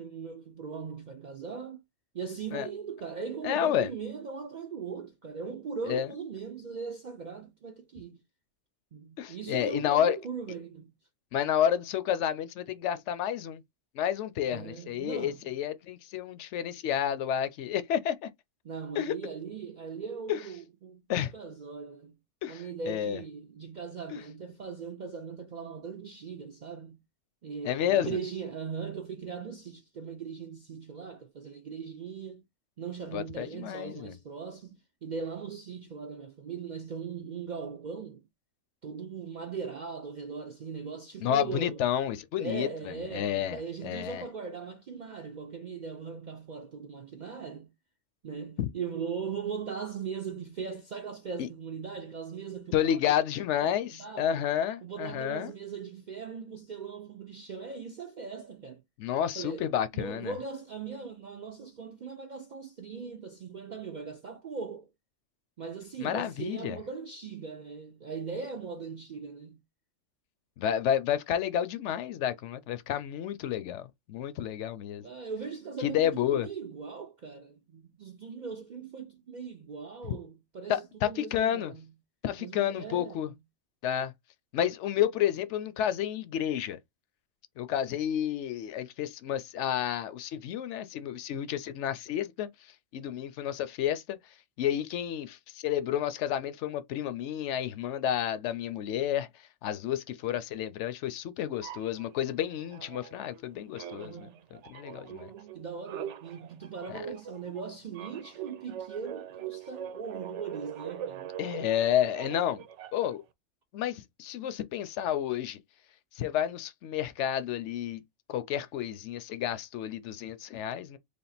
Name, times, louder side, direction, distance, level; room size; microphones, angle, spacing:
voice 1, 0.0-1.8 2.1-8.2 8.9-10.9 14.5-15.6 18.6-21.0 21.3-22.2 22.5-27.0 27.4-32.4 32.8-38.3 38.8-41.8 42.4-47.7 48.2-53.1 53.6-54.5 54.8-58.8 59.4-59.7 59.9-64.9 65.6-69.6 75.0-81.9 82.4-83.4 103.9-104.4 105.1-111.4, right 5 dB, 55° right, 0.5 m, -39 dB
voice 2, 3.4-3.9 5.9-6.1 9.2-10.2 11.3-13.6 13.9-18.3 19.0-19.1 20.3-20.4 21.1-21.3 22.4-23.2 24.1-24.2 27.6-28.2 33.1-34.2 41.2-44.2 48.6-48.7 51.4-51.5 52.7-55.5 59.0-60.3 66.0-66.8 70.6-75.0 75.8-76.5 80.0-80.2 80.7-81.7 82.2-83.3 83.8-84.1 84.5-86.8 87.6-92.5 92.9-94.2 94.6-99.3 99.6-104.3 104.7-105.3 106.9-107.0 111.4-112.6 112.9-113.2 113.7-115.6 116.1-118.0 118.3-121.0, left 10 dB, 70° left, 0.9 m, -30 dB
sound 1, 101.6-103.4 103.7-113.2, right 10 dB, 75° right, 0.9 m, -42 dB
3.5 x 2.5 x 3.9 m
omnidirectional pair, 1.3 m